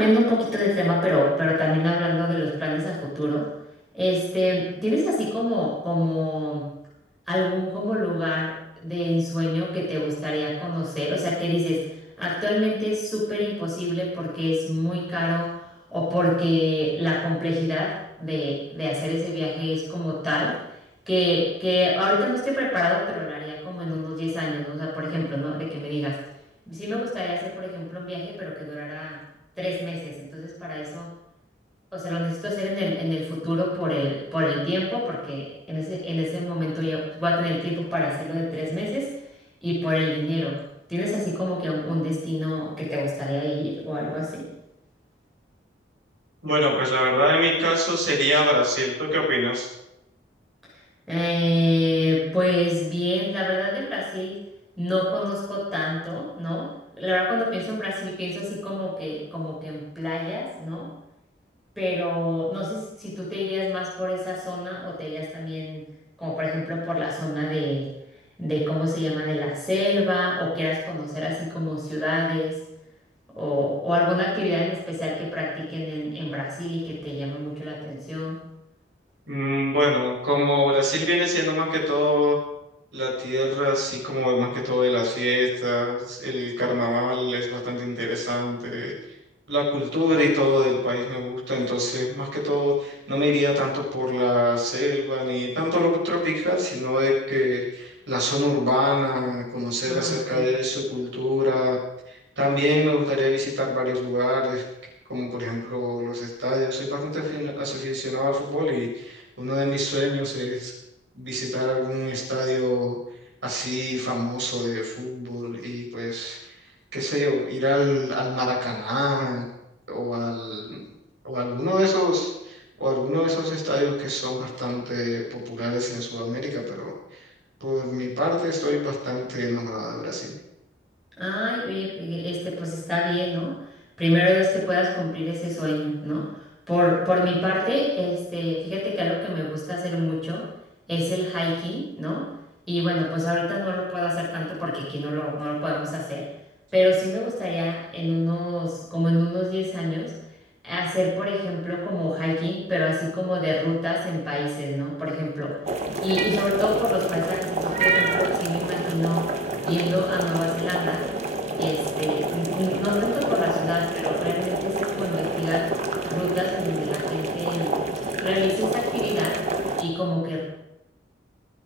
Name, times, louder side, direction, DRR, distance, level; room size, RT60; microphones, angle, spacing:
voice 1, 0.0-3.5 3.9-6.6 7.3-8.5 8.8-20.6 21.1-26.2 26.7-29.2 29.6-31.1 31.9-39.1 39.6-40.6 40.9-44.5 51.1-54.4 54.8-56.7 57.0-60.9 61.8-65.8 66.2-67.9 68.4-72.6 73.3-78.4 99.8-100.4 131.2-133.5 134.0-140.5 140.9-142.3 142.7-146.3 146.7-150.1 150.6-155.6 156.0-159.2 159.6-161.1 161.5-165.7 166.0-167.8 168.2-169.4 169.8-170.4, left 1 dB, ahead, -7 dB, 6.7 m, -26 dB
voice 2, 46.4-49.7 79.3-82.4 82.9-88.9 89.5-101.8 102.4-104.6 105.1-110.7 111.1-113.0 113.4-116.4 116.9-119.4 119.9-120.8 121.2-127.2 127.6-130.3, left 1 dB, 85° right, -2 dB, 7.8 m, -24 dB
sound 1, 155.7-169.8, right 2 dB, 40° right, 1.4 m, -27 dB
24.0 x 10.5 x 5.5 m, 0.86 s
head